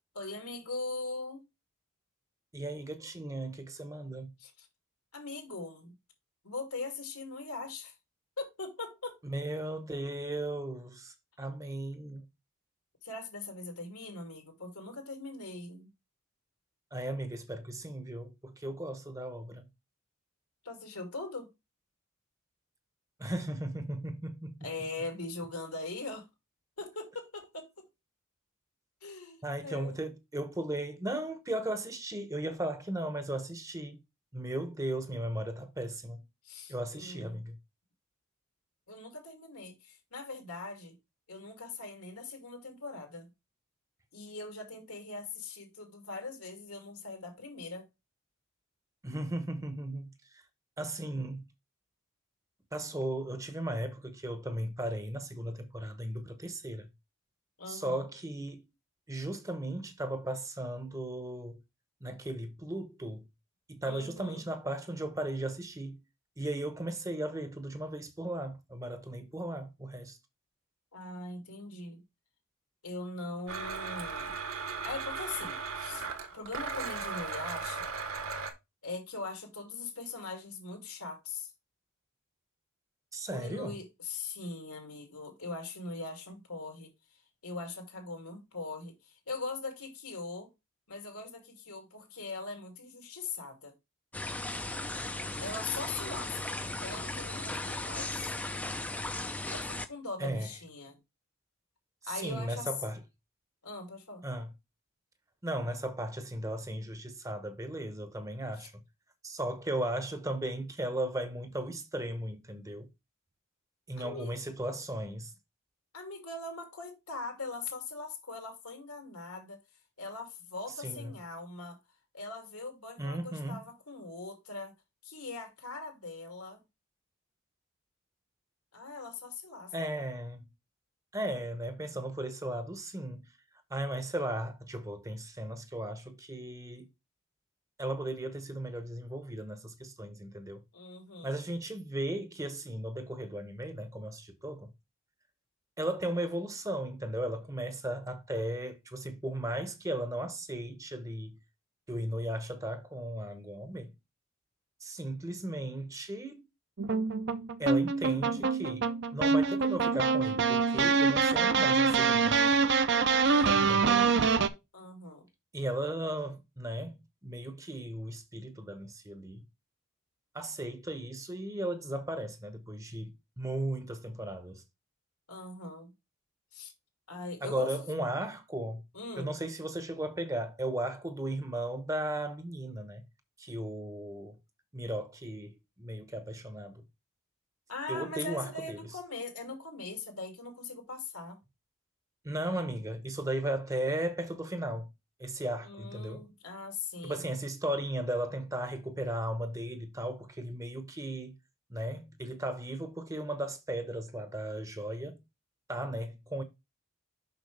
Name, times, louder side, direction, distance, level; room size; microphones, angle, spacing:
voice 1, 0.1-1.4 4.4-4.7 5.1-5.9 6.4-7.9 8.4-9.2 13.0-15.9 20.6-21.5 24.6-26.3 26.8-27.8 29.0-30.0 36.4-37.4 38.9-41.0 41.3-43.3 44.1-47.9 57.6-58.1 63.8-64.4 70.9-72.0 72.8-74.3 74.8-76.1 76.3-77.9 78.8-81.5 83.3-86.9 87.4-90.5 90.9-93.7 95.4-98.3 99.5-101.0 102.1-102.7 103.6-104.3 108.6-108.7 114.0-114.4 115.9-119.6 120.0-121.8 122.1-124.7 125.0-126.6 128.7-129.7 140.7-141.3 163.2-163.8 164.7-165.3 175.3-175.9 176.5-176.7 177.1-177.7 178.9-179.3 187.7-191.4 195.6-197.2, left 3 dB, 85° left, 2.7 m, -41 dB
voice 2, 2.5-4.3 9.2-12.2 16.9-19.6 23.2-24.6 29.4-34.0 34.3-36.2 36.7-37.6 49.0-50.4 50.8-51.5 52.7-56.9 57.7-58.7 59.1-61.6 62.0-63.2 63.7-66.0 66.4-70.2 83.1-83.8 100.2-100.5 102.0-103.0 104.2-104.5 105.4-108.7 109.2-112.9 113.9-115.3 120.8-121.1 123.0-123.6 129.7-130.5 131.1-133.3 133.7-136.9 137.8-140.6 141.2-144.7 145.8-151.4 151.9-153.9 154.8-156.5 157.6-162.5 163.5-164.1 165.5-169.4 170.3-174.6 177.4-178.8 179.2-183.0 183.4-184.4 184.7-186.8 187.9-188.8 192.2-194.9 195.2-196.2 197.0-201.4 201.7-205.2 205.7-206.4, right 1 dB, 15° right, 0.8 m, -36 dB
Domestic sounds home sounds, 73.5-78.5, right 5 dB, 70° right, 1.4 m, -37 dB
sound 1, 94.1-99.9, left 2 dB, 5° left, 0.4 m, -36 dB
sound 2, 156.8-164.5, right 5 dB, 50° right, 0.6 m, -25 dB
6.5 x 6.1 x 3.2 m
head